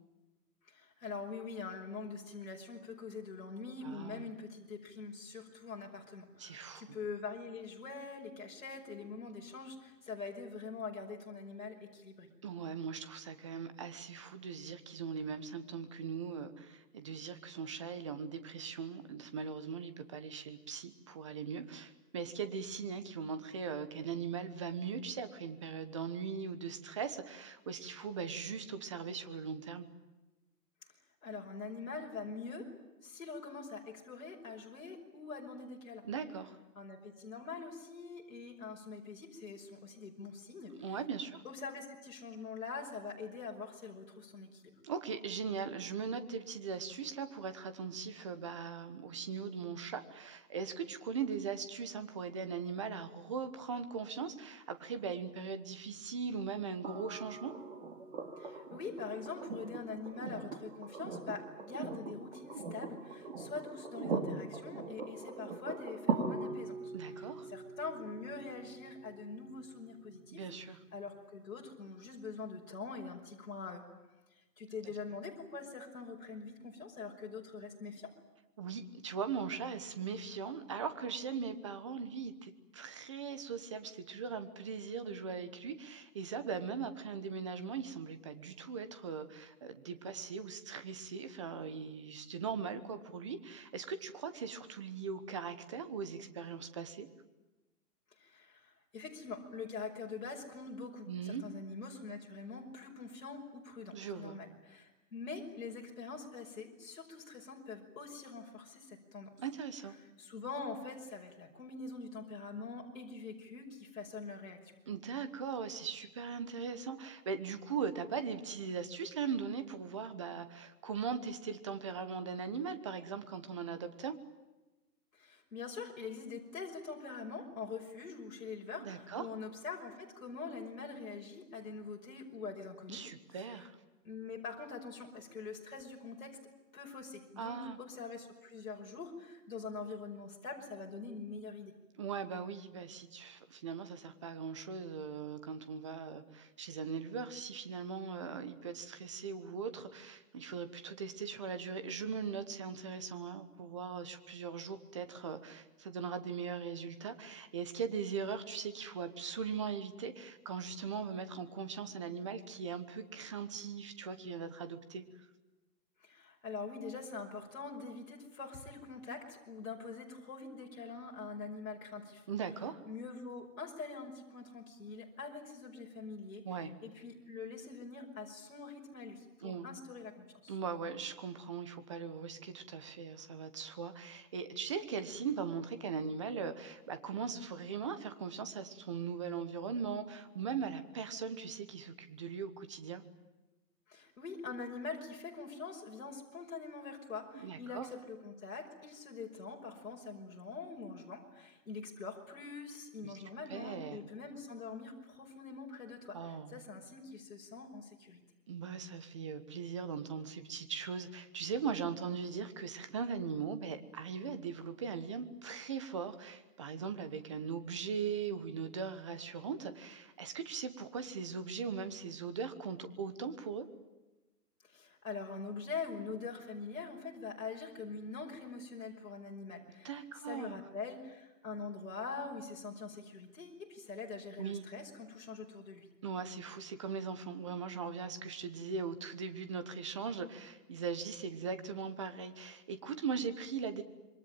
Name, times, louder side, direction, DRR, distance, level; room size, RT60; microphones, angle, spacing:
voice 1, 0.6-12.3 31.2-32.7 33.0-36.0 36.8-41.0 41.4-44.7 58.4-73.8 74.3-78.1 98.2-109.3 110.2-114.7 125.1-133.0 133.4-133.6 134.0-136.3 136.7-141.7 166.0-172.3 172.9-176.4 176.8-180.6 193.9-208.2 224.6-230.0 230.2-235.9, left 4 dB, 55° left, -1 dB, 5.8 m, -44 dB
voice 2, 3.8-4.3 6.4-7.0 12.4-29.9 36.0-36.6 40.8-41.4 44.8-57.5 66.9-67.5 70.3-70.8 74.8-74.9 78.6-97.1 101.1-101.4 103.9-104.4 109.4-109.9 114.9-124.2 128.8-129.3 132.9-133.8 137.4-137.8 142.0-165.3 172.3-172.8 176.4-176.7 179.4-179.7 180.5-193.0 197.3-197.9 203.0-203.1 203.5-204.0 206.1-206.6 208.5-223.7 229.8-230.6 234.4-234.7 236.0-243.8, right 6 dB, 20° right, 11 dB, 1.2 m, -40 dB
sound 1, 56.8-70.8 72.5-72.6, right 4 dB, 40° right, 4.6 m, -41 dB
27.0 x 24.0 x 9.1 m, 1.1 s
hypercardioid pair, 175°, 48 cm